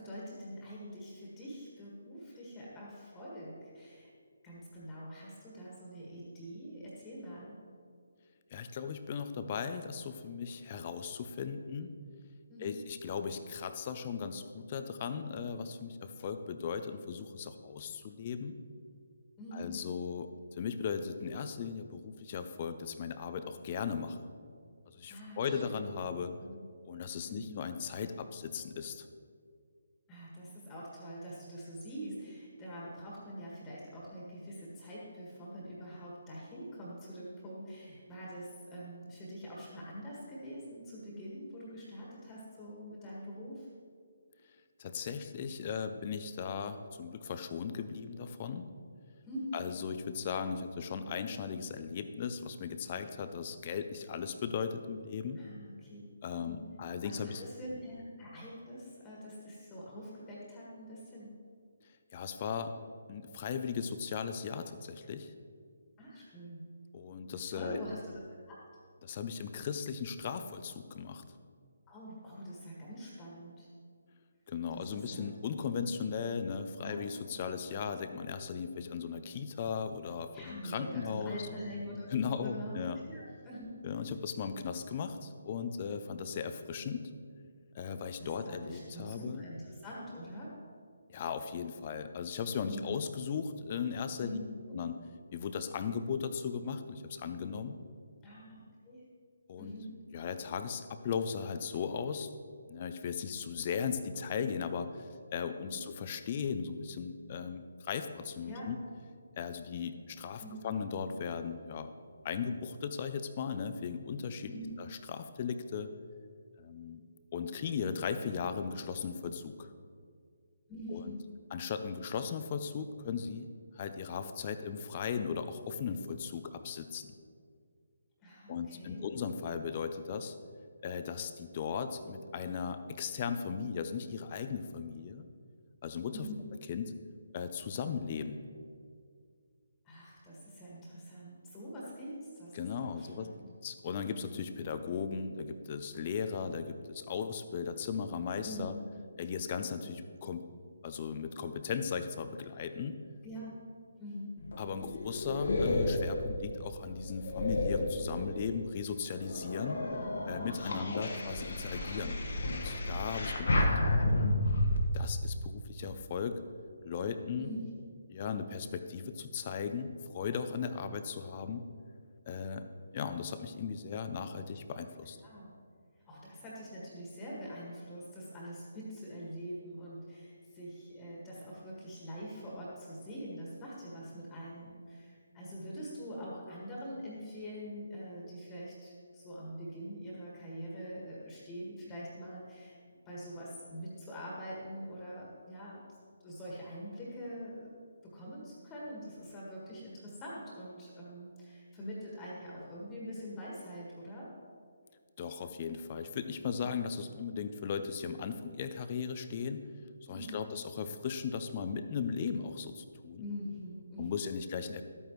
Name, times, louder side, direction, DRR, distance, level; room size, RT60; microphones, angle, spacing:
voice 1, 0.0-4.1 4.4-7.6 12.5-12.9 19.4-19.9 25.1-25.9 26.4-26.6 27.3-27.6 30.1-43.7 49.3-49.6 55.4-56.0 56.4-56.6 57.0-61.3 66.0-66.7 67.5-68.2 68.5-68.6 71.9-73.7 74.7-75.3 75.6-75.9 76.8-77.0 80.3-82.8 83.1-83.7 86.0-86.2 88.2-90.5 92.7-93.0 94.2-94.6 98.2-99.0 99.6-100.0 108.5-108.7 110.4-110.7 114.5-114.7 120.7-121.2 128.2-129.0 136.1-136.4 139.8-143.5 148.4-148.8 153.2-153.6 154.0-154.3 160.7-161.3 163.2-163.6 164.1-164.4 167.4-167.6 175.2-175.5 176.0-192.8 193.1-195.8 196.2-197.7 198.0-204.3 210.1-210.4 213.2-214.3, equal, 15° left, -5 dB, 1.8 m, -44 dB
voice 2, 8.5-11.9 12.6-18.5 19.5-24.3 24.9-26.3 26.8-29.1 44.8-48.7 49.5-55.4 56.2-57.4 62.1-62.7 63.1-65.3 66.9-67.8 69.0-71.2 74.5-81.4 82.1-83.0 83.8-87.1 87.7-89.4 91.1-94.4 94.7-95.0 95.3-97.8 99.5-99.7 100.1-102.3 102.7-108.8 109.4-111.9 112.2-114.5 114.8-115.9 116.6-117.0 117.3-119.7 120.9-121.2 121.5-123.5 123.8-127.1 128.5-130.3 130.8-135.3 135.8-136.3 136.7-136.9 137.3-138.4 142.5-143.3 143.6-148.7 149.2-150.4 150.8-153.0 154.6-159.8 160.3-164.2 164.9-166.4 166.8-167.5 168.1-171.6 172.3-172.7 172.9-175.2 205.2-209.6 210.1-213.2 214.0-214.8, left 6 dB, 35° left, 10 dB, 0.6 m, -37 dB
sound 1, 154.4-158.6 159.1-164.8, left 1 dB, 55° left, 1.2 m, -32 dB
12.5 x 8.9 x 3.1 m, 2.1 s
figure-of-eight pair, 145°, 0 cm